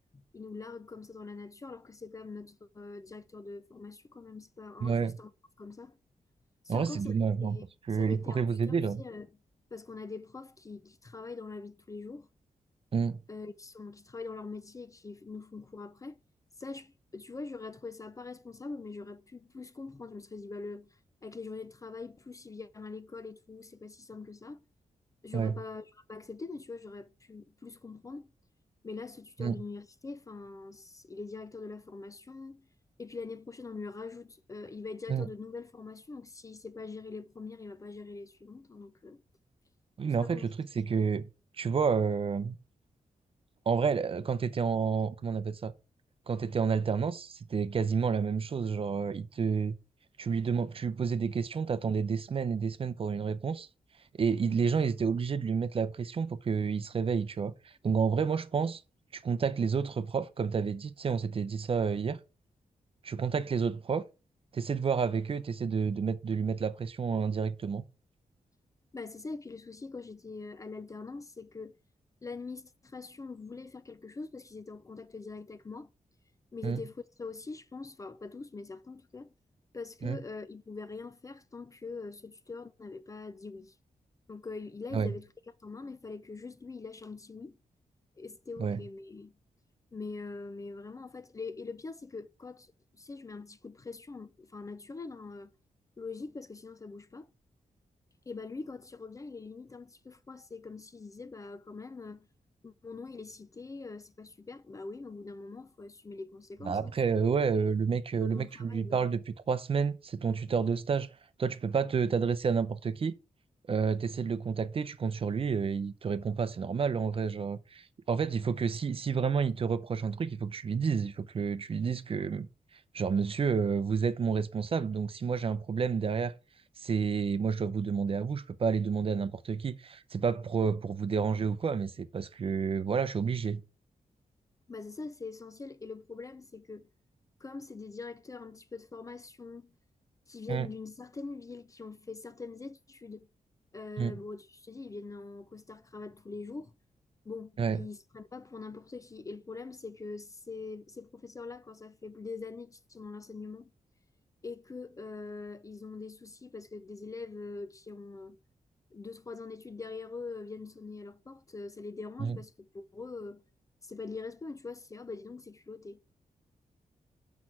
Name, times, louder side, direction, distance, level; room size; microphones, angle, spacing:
voice 1, 0.1-5.3 5.6-6.0 6.6-7.1 7.4-7.6 7.9-9.3 9.7-12.3 13.3-16.2 16.6-24.6 25.2-28.3 28.8-32.7 33.0-39.2 40.2-40.5 68.9-71.8 72.2-75.9 76.5-79.3 79.7-83.8 84.3-85.3 85.6-87.6 88.2-89.3 89.9-95.5 96.0-97.3 98.3-102.3 102.6-106.9 108.1-109.1 134.7-136.9 137.4-139.7 140.3-143.3 143.7-146.7 147.2-153.7 154.4-158.4 158.9-163.4 163.8-166.0, left 4 dB, 25° left, 0.4 m, -43 dB
voice 2, 4.8-5.2 6.7-7.6 7.9-9.0 12.9-13.2 25.3-25.5 29.4-29.6 35.1-35.3 40.0-41.3 41.6-42.6 43.7-45.7 46.3-49.7 50.2-53.7 54.2-58.8 59.1-62.2 63.0-64.0 64.5-67.8 76.6-76.8 80.0-80.2 84.9-85.1 88.6-88.8 106.6-111.1 111.4-113.1 113.7-122.5 122.9-126.3 126.8-133.6 140.5-140.7 144.0-144.1 147.6-147.8 162.2-162.4, right 6 dB, 45° right, 0.6 m, -30 dB
6.3 x 5.9 x 4.3 m
wide cardioid pair, 160°, 14 cm